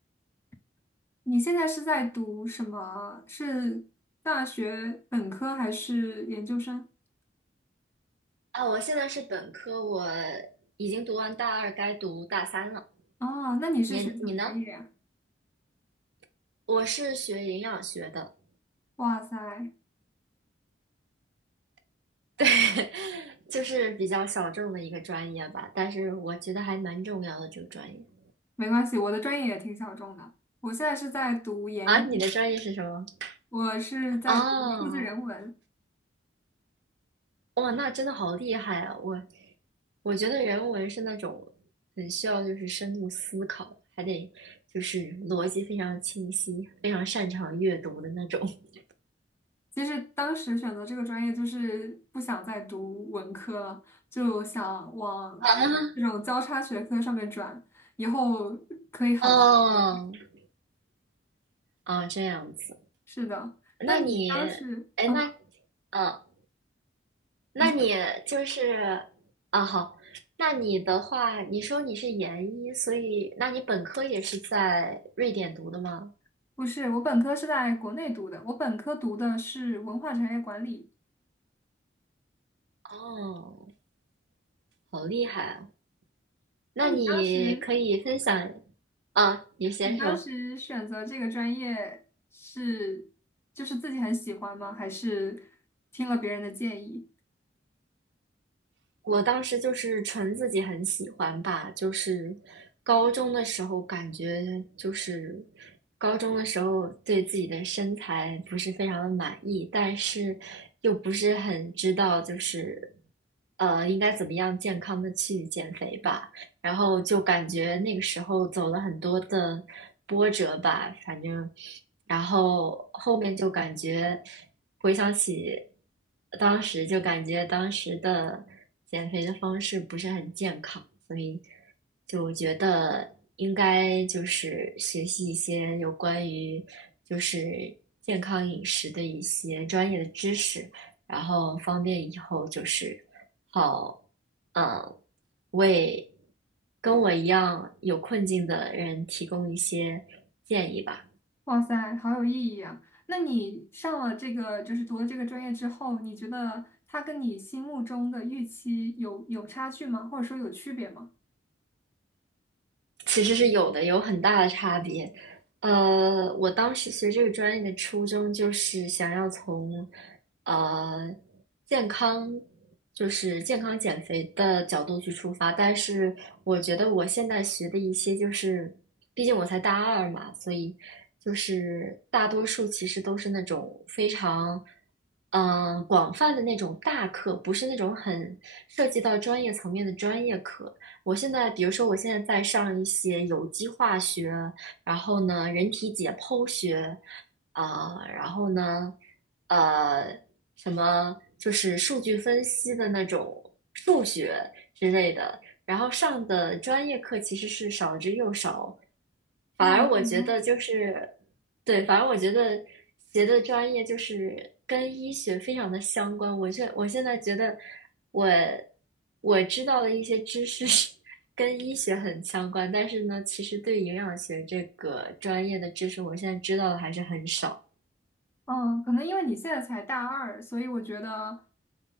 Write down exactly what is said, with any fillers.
你现在是在读什么？是大学本科还是研究生？啊，我现在是本科，我已经读完大二，该读大三了。哦，那你是学什么你你呢？专业啊？我是学营养学的。哇塞，对，就是比较小众的一个专业吧，但是我觉得还蛮重要的这个专业。没关系，我的专业也挺小众的。我现在是在读啊，研，你的专业是什么？我是在读数字哦，人文。哇，那真的好厉害啊！我我觉得人文是那种很需要就是深度思考，还得就是逻辑非常清晰，非常擅长阅读的那种。其实当时选择这个专业就是不想再读文科了，就想往这种交叉学科上面转，以后可以好好。哦，哦，这样子。是的，那你那你，当时，哎，嗯，那，嗯，那你就是啊，好，那你的话，你说你是研一，所以那你本科也是在瑞典读的吗？不是，我本科是在国内读的，我本科读的是文化产业管理。哦，好厉害啊！那那你当时，你可以分享啊，你你当先说。时选择这个专业是就是自己很喜欢吗？还是听了别人的建议？我当时就是纯自己很喜欢吧，就是高中的时候感觉就是高中的时候对自己的身材不是非常的满意，但是又不是很知道就是呃应该怎么样健康的去减肥吧，然后就感觉那个时候走了很多的波折吧，反正然后后面就感觉回想起当时就感觉当时的减肥的方式不是很健康，所以就觉得应该就是学习一些有关于就是健康饮食的一些专业的知识，然后方便以后就是好，嗯，为跟我一样有困境的人提供一些建议吧。哇塞，好有意义啊！那你上了这个，就是读了这个专业之后，你觉得它跟你心目中的预期有有差距吗？或者说有区别吗？其实是有的，有很大的差别。呃，我当时学这个专业的初衷就是想要从呃健康，就是健康减肥的角度去出发，但是我觉得我现在学的一些就是，毕竟我才大二嘛，所以就是大多数其实都是那种非常。嗯，呃广泛的那种大课，不是那种很涉及到专业层面的专业课。我现在，比如说，我现在在上一些有机化学，然后呢，人体解剖学，啊、然后呢，呃，什么就是数据分析的那种数学之类的，然后上的专业课其实是少之又少，反而我觉哦，得就是，对，反而我觉得学的专业就是跟医学非常的相关。我现我现在觉得我我知道的一些知识是跟医学很相关，但是呢，其实对营养学这个专业的知识，我现在知道的还是很少。嗯，可能因为你现在才大二，所以我觉得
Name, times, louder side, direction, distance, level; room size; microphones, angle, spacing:
voice 1, 1.3-3.9 4.2-6.9 13.2-14.9 19.0-19.7 28.6-30.3 30.6-32.2 33.5-35.5 49.8-55.5 56.0-57.6 58.0-59.4 63.1-63.5 63.9-65.2 67.6-67.7 76.6-80.9 86.8-87.7 89.8-92.0 92.3-93.1 93.6-95.5 95.9-97.1 151.5-152.8 153.1-161.1 209.6-210.3 228.5-231.4, equal, 15° left, 0.4 m, -31 dB
voice 2, 8.5-10.4 10.8-12.8 13.9-14.5 16.7-18.3 22.4-28.0 31.9-33.3 34.3-35.1 37.6-39.2 40.0-41.4 42.0-48.6 55.4-55.9 59.2-60.3 61.9-62.5 63.8-64.6 65.0-65.3 65.9-66.2 67.5-69.0 69.5-76.1 82.9-83.5 84.9-85.7 86.8-88.6 89.2-90.2 99.0-105.7 106.0-112.9 113.6-121.8 122.1-124.4 124.8-125.6 126.3-128.4 128.9-130.8 131.1-131.4 132.1-133.1 133.4-137.7 138.1-143.2 143.5-143.9 144.5-144.9 145.5-146.0 146.8-150.2 150.5-151.0 163.1-170.2 170.5-171.2 171.7-172.4 173.0-178.7 179.2-184.6 185.3-197.2 197.5-198.9 199.5-200.2 200.7-203.4 203.7-208.7 209.6-211.1 211.7-212.8 213.1-217.8 218.1-218.6 219.2-227.6, right 4 dB, 75° right, 0.6 m, -28 dB
4.1 x 2.0 x 3.7 m
head